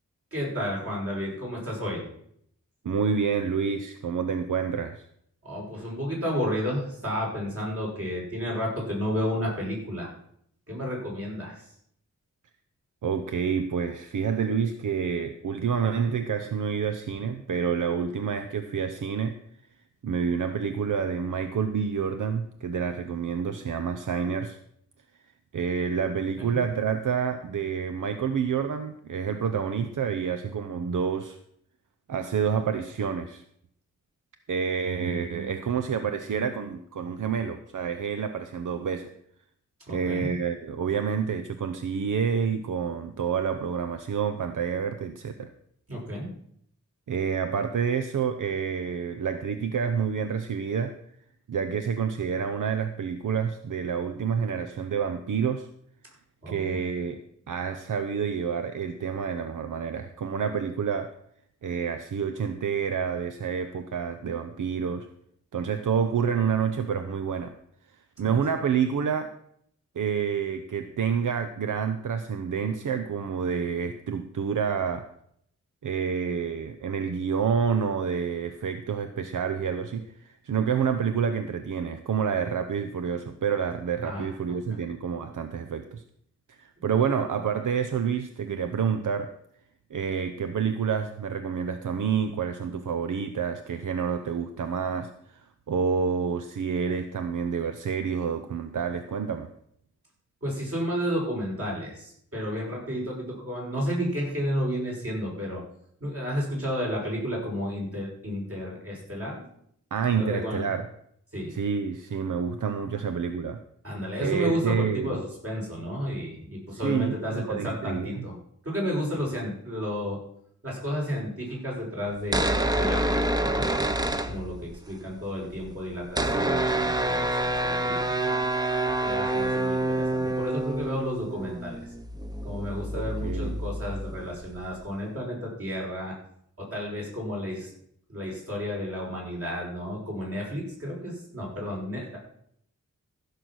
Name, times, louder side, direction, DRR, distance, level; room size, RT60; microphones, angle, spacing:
voice 1, 0.3-2.1 5.4-10.1 10.7-11.6 26.4-26.6 39.9-40.3 45.9-46.3 56.4-56.8 84.0-84.3 84.7-84.8 100.4-105.6 106.0-109.4 110.2-110.7 111.3-111.6 113.8-118.4 118.6-120.2 120.6-123.7 124.3-128.3 129.0-131.9 132.4-136.1 136.6-137.7 138.1-142.2, equal, 50° right, -3 dB, 6.3 m, -32 dB
voice 2, 2.8-5.1 13.0-19.4 20.0-24.6 25.5-31.4 32.1-33.4 34.5-39.1 39.9-45.5 47.1-51.0 51.5-55.7 56.5-57.2 57.5-61.1 61.6-65.1 65.5-67.6 68.2-69.4 70.0-75.1 75.8-86.0 86.5-89.4 89.9-99.5 109.9-110.9 111.5-113.6 114.2-115.2 116.7-118.3 132.9-133.6, right 6 dB, 80° right, 9 dB, 0.8 m, -28 dB
sound 1, 122.2-124.9 125.2-125.3 125.4-134.9, right 1 dB, 15° right, 0.9 m, -27 dB
15.0 x 6.6 x 6.3 m, 0.69 s
wide cardioid pair, 75°, 30 cm